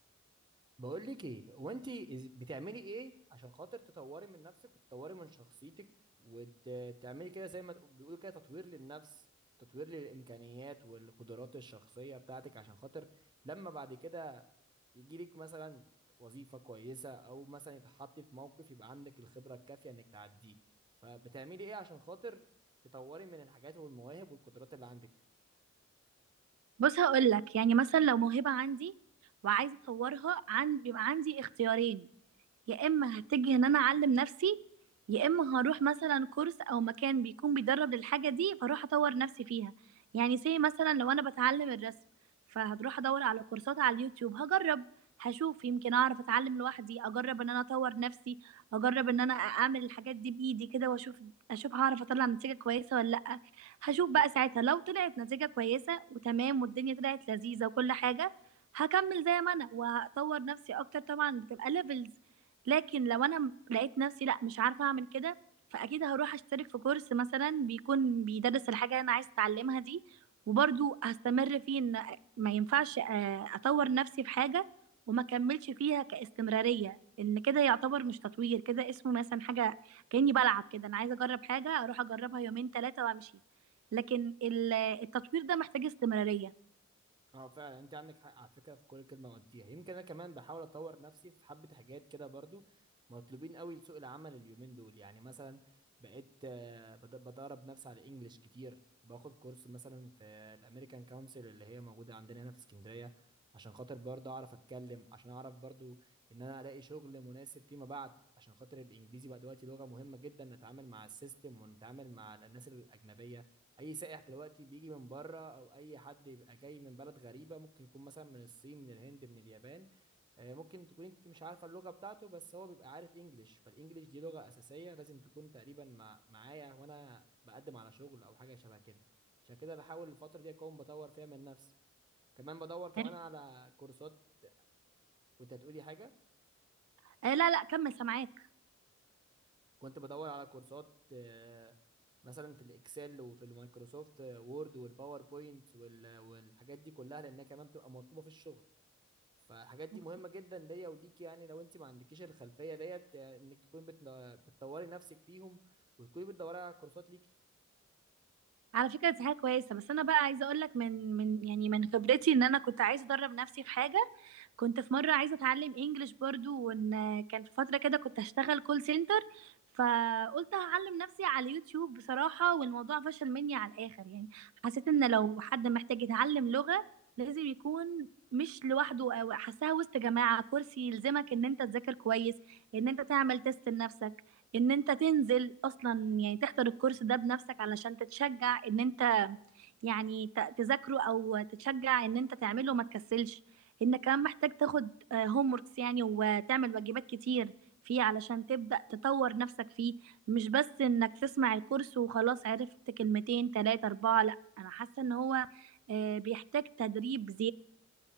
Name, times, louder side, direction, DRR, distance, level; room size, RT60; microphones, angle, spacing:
voice 1, 0.8-4.6 4.9-5.9 6.2-9.2 9.6-13.1 13.4-14.4 14.9-15.8 16.2-20.6 21.0-22.5 22.9-25.1 87.3-92.6 93.1-95.6 96.0-98.8 99.0-103.1 103.5-113.4 113.8-120.0 120.4-129.0 129.4-131.7 132.4-134.1 134.4-134.5 135.4-136.1 139.8-141.7 142.2-148.6 149.5-155.6 156.0-157.2, right 3 dB, 20° right, 13 dB, 0.5 m, -49 dB
voice 2, 26.8-28.9 29.4-32.1 32.7-34.6 35.1-39.7 40.1-41.9 42.6-44.8 45.2-58.3 58.7-62.1 62.7-65.4 65.7-70.0 70.5-74.6 75.1-83.3 83.9-86.5 137.2-138.3 158.7-176.8 177.2-182.4 182.7-184.1 184.5-189.4 189.8-193.4 193.8-197.5 197.9-199.9 200.3-205.5 205.9-207.5, right 8 dB, 90° right, 18 dB, 0.3 m, -32 dB
8.7 x 5.6 x 7.2 m, 0.73 s
head